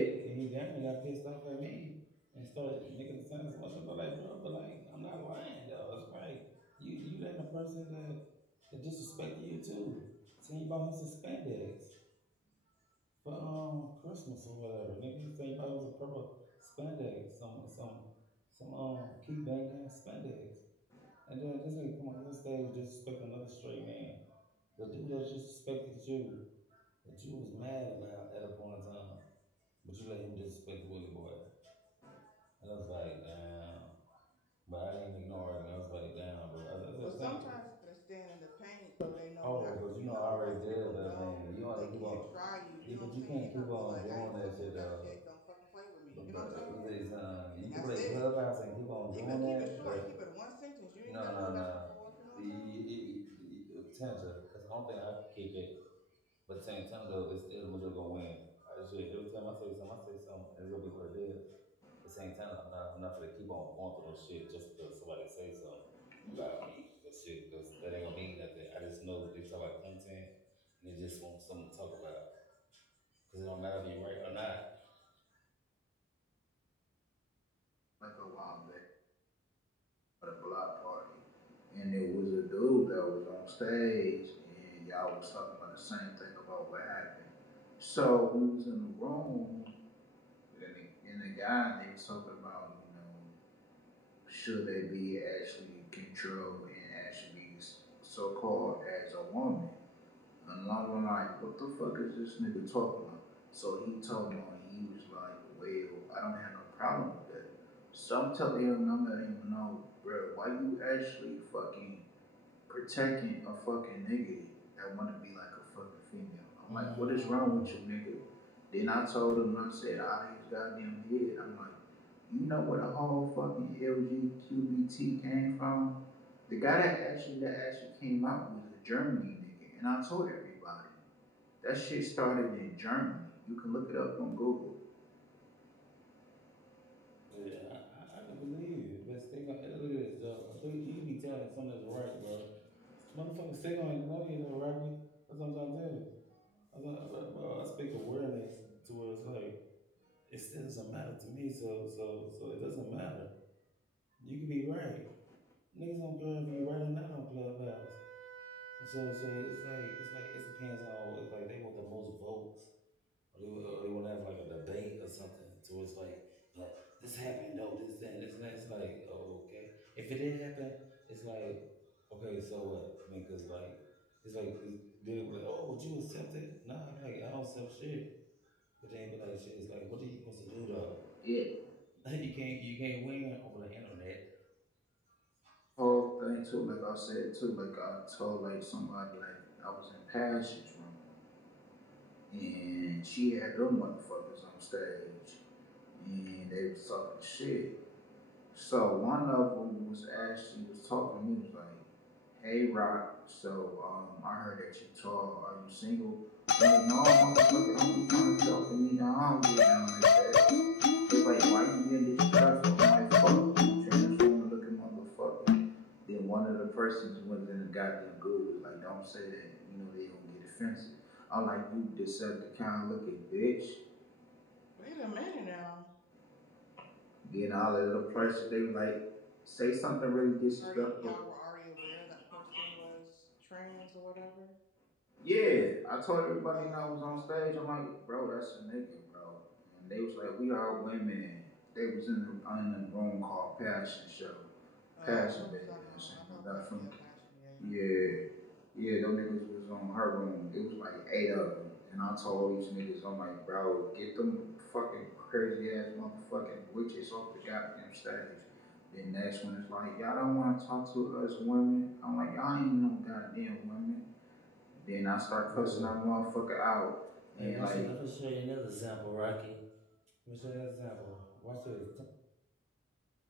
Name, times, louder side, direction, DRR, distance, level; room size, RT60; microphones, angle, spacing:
voice 1, 0.0-1.9 2.3-6.4 6.7-8.2 8.6-10.0 10.4-12.0 13.2-16.3 16.6-18.0 18.6-20.5 21.0-24.4 24.8-26.4 26.7-29.2 29.8-31.7 32.0-34.2 34.7-37.5 38.4-38.6 39.4-42.3 42.8-45.2 46.1-50.1 51.0-51.9 52.2-55.9 56.5-61.4 62.0-65.8 66.3-70.3 70.8-72.2 72.7-72.8 73.3-75.1 116.4-117.7 118.2-118.3 137.2-145.0 145.3-149.6 150.0-153.3 154.2-155.0 155.7-157.9 158.8-162.7 163.3-166.2 166.5-171.6 172.1-173.7 174.2-174.7 175.0-178.0 178.8-181.0 182.0-184.2 185.4-185.6 265.5-265.9 267.4-269.6 270.3-272.0, right 1 dB, 35° right, -3 dB, 3.4 m, -43 dB
voice 2, 37.0-39.7 40.0-41.5 41.8-44.3 44.6-45.4 45.7-47.1 47.6-48.2 49.1-52.9 224.8-225.9 230.6-234.5 236.5-237.7 245.0-247.6, left 2 dB, 45° left, 2 dB, 1.2 m, -48 dB
voice 3, 78.0-78.8 80.2-81.2 81.7-90.0 90.6-93.3 94.2-130.9 131.6-134.8 135.2-135.3 135.8-135.9 136.2-136.4 136.8-137.0 137.3-137.4 142.9-143.2 156.5-156.7 181.2-181.7 185.8-201.9 202.2-224.9 226.4-229.0 229.4-231.1 231.8-232.0 232.3-232.8 235.2-239.4 239.7-244.7 245.0-247.2 247.6-267.9, equal, 15° left, -2 dB, 2.0 m, -37 dB
Wind instrument woodwind instrument, 157.6-161.7, right 8 dB, 85° right, 1.8 m, -49 dB
sound 1, 206.5-208.7 209.4-211.8 212.2-214.4 215.5-215.7, left 6 dB, 60° left, 0.3 m, -26 dB
8.2 x 6.2 x 5.2 m, 0.86 s
head